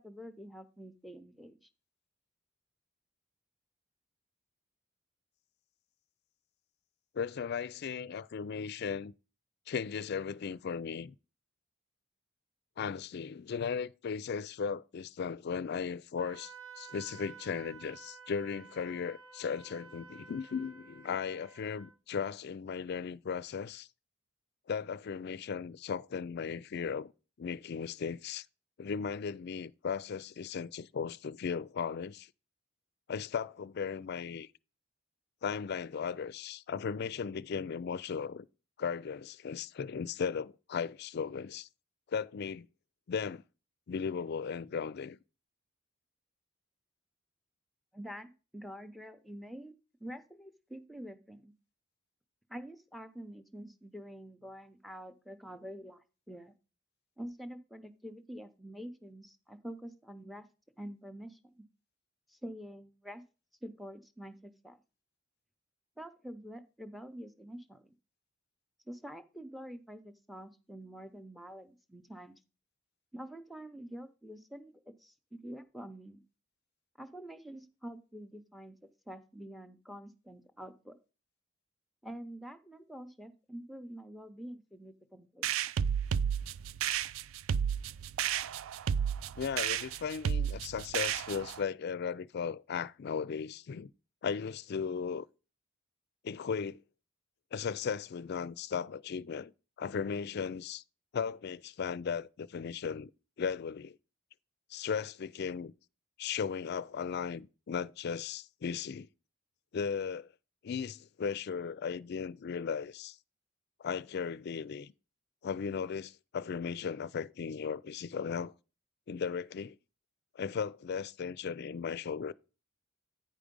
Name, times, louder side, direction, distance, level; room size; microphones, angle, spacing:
voice 1, 0.0-1.7 47.9-49.7 50.0-51.5 52.5-56.5 57.2-60.5 60.8-61.7 62.3-63.2 63.6-64.8 66.0-67.9 68.9-72.4 73.1-74.7 75.0-76.2 77.0-78.8 79.1-80.9 82.0-85.5, equal, ahead, 0.7 m, -47 dB
voice 2, 7.1-9.1 9.7-11.1 12.8-23.9 24.7-27.1 27.4-28.5 28.8-32.3 33.1-34.5 35.4-38.5 38.8-41.7 42.1-42.7 43.1-43.4 43.9-45.2 89.4-93.9 94.2-95.2 96.2-96.8 97.5-99.5 99.8-100.8 101.1-103.1 103.4-104.0 104.7-105.7 106.2-109.1 109.7-110.3 110.6-113.2 113.8-114.9 115.4-118.5 119.1-119.8 120.3-122.3, left 6 dB, 55° left, 0.4 m, -36 dB
Wind instrument woodwind instrument, 16.2-21.9, right 6 dB, 20° right, 1.1 m, -52 dB
sound 1, 85.4-91.6, right 8 dB, 85° right, 0.4 m, -32 dB
9.3 x 4.9 x 5.2 m
head